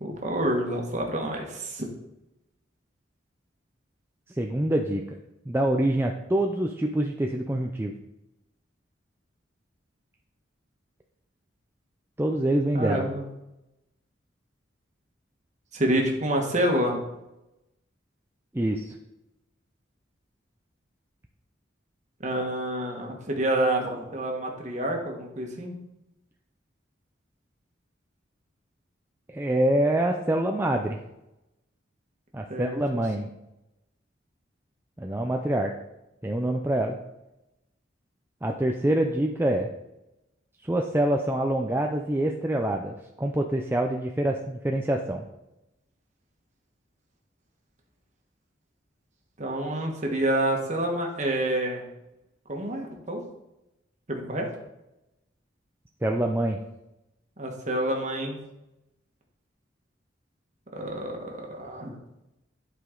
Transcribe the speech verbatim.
Por favor, lança lá para nós. Segunda dica. Dá origem a todos os tipos de tecido conjuntivo. Todos eles vêm dela. Seria tipo uma célula? Isso. Ah, seria pela matriarca, alguma coisa assim? É a célula madre. A certo. Célula mãe. Mas não a matriarca. Tem um nome para ela. A terceira dica é: suas células são alongadas e estreladas, com potencial de diferenciação. Então, seria a célula... É... Como é? Falou? Foi correto? Célula mãe. A célula mãe... Uh...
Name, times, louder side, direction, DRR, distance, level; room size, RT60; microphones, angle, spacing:
voice 1, 0.0-1.8 12.7-13.2 15.7-17.0 22.2-25.7 32.5-32.8 49.4-51.9 52.5-53.2 54.1-54.5 57.4-58.4 60.7-62.0, right 1 dB, 40° right, 1 dB, 1.4 m, -28 dB
voice 2, 4.4-5.0 5.5-8.0 12.2-13.1 18.5-19.0 29.3-31.0 32.3-33.3 35.0-35.7 36.2-37.0 38.4-39.7 40.6-45.2 56.0-56.6, right 1 dB, 10° right, 2 dB, 0.4 m, -25 dB
11.0 x 5.1 x 3.8 m, 0.91 s
head